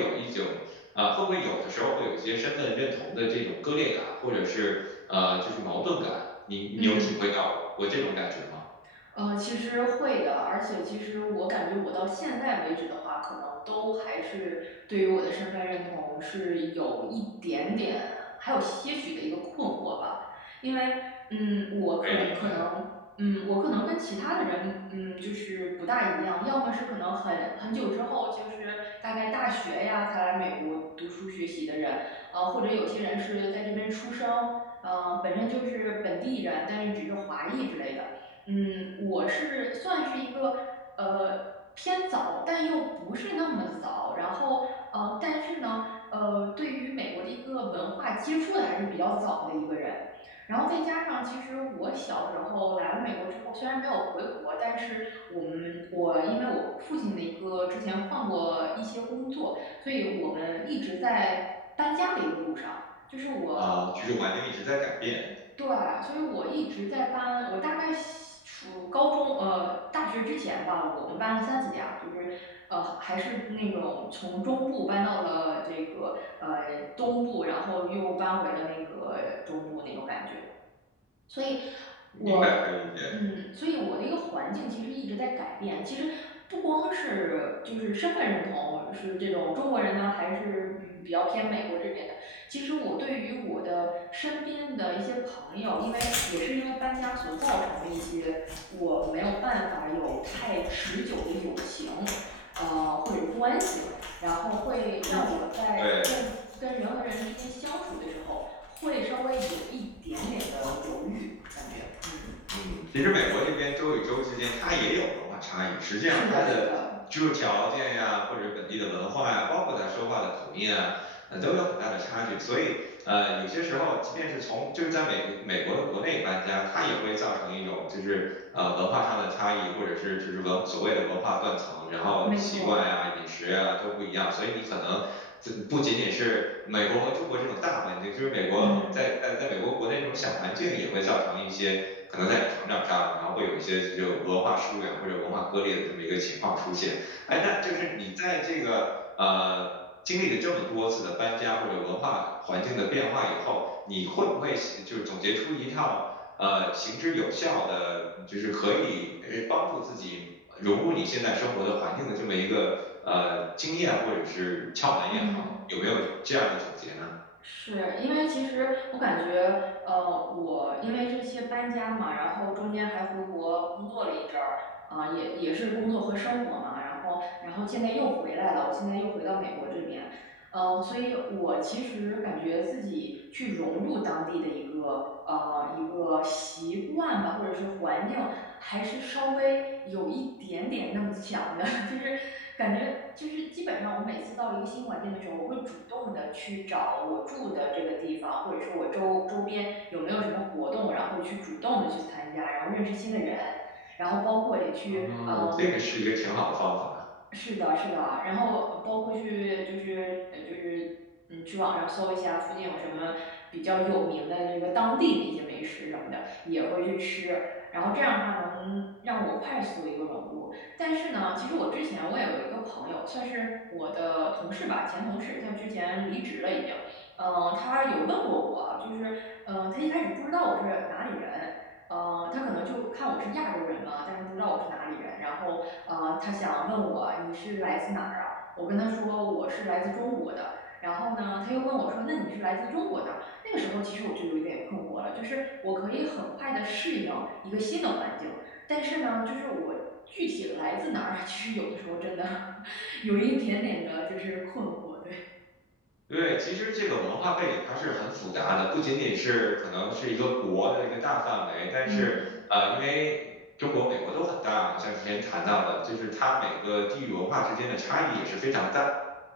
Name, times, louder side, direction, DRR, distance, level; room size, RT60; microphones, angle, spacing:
voice 1, 0.0-6.2 6.5-8.6 22.0-22.6 63.6-65.2 82.1-83.1 105.0-105.2 105.8-106.1 112.5-116.6 117.1-148.8 149.2-149.7 150.0-153.6 153.9-156.0 156.4-162.7 163.0-167.1 204.9-207.0 256.1-262.1 262.5-263.3 263.6-268.8, left 1 dB, 55° left, -6 dB, 0.7 m, -29 dB
voice 2, 6.8-7.1 8.8-22.8 23.2-34.5 34.8-40.7 41.0-41.4 41.8-61.4 61.8-62.8 63.1-63.8 65.6-80.4 81.3-81.9 82.2-82.5 83.1-106.3 106.6-111.3 111.6-112.3 116.1-116.9 132.2-132.8 138.6-139.0 147.7-147.8 165.1-165.5 167.4-205.7 207.3-210.9 211.3-238.3 238.6-249.8 250.1-255.2 261.8-262.4, right 1 dB, 45° right, -4 dB, 0.6 m, -31 dB
Chewing mastication, 95.6-115.2, left 2 dB, 90° left, 0.6 m, -41 dB
2.5 x 2.2 x 2.7 m, 1.1 s
head